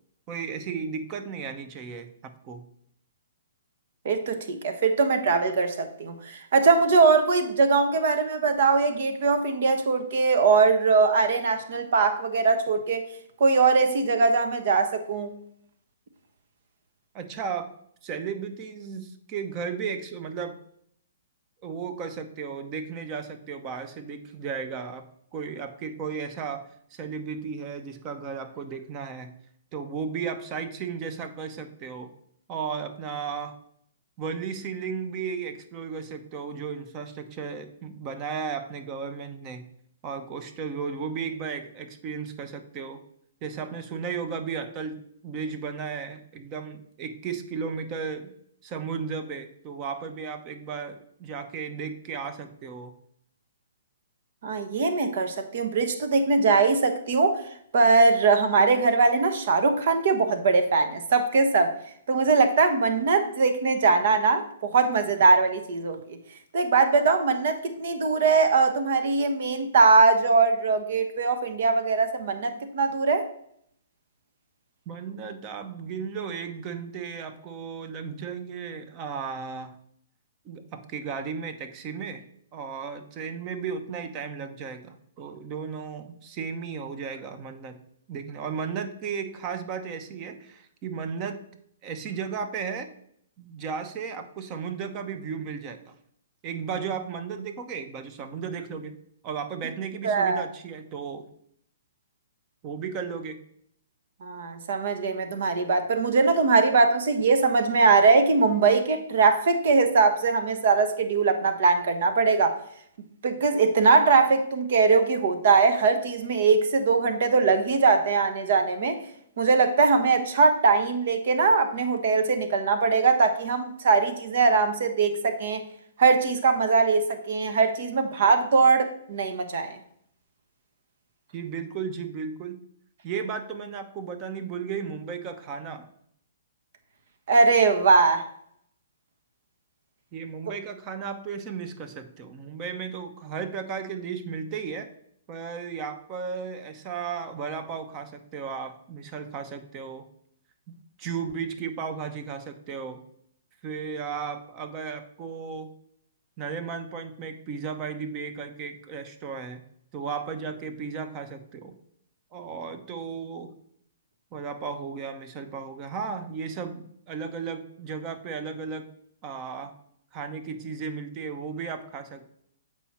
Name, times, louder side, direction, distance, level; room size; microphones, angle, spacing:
voice 1, 0.3-2.6 17.1-17.7 18.0-20.6 21.6-25.1 25.3-29.3 29.7-32.1 32.5-33.6 34.2-39.7 40.0-43.0 43.4-48.3 48.6-53.0 74.9-79.7 80.4-82.2 82.5-87.8 88.1-91.4 91.8-92.9 93.4-95.9 96.4-99.0 99.2-101.2 102.6-103.4 131.3-132.6 133.0-135.9 140.1-144.9 145.3-150.1 150.7-153.0 153.6-155.7 156.4-159.6 159.9-161.7 162.3-163.5 164.3-168.9 169.2-169.7 170.1-172.3, right 6 dB, 30° right, 0.8 m, -34 dB
voice 2, 4.0-13.1 13.4-15.3 54.4-57.4 57.7-61.7 62.1-66.0 66.5-73.3 100.0-100.4 104.2-112.6 113.2-119.0 119.4-125.6 126.0-129.8 137.3-138.2, right 4 dB, 60° right, 1.0 m, -21 dB
7.3 x 4.8 x 4.3 m
hypercardioid pair, 130°, 0 cm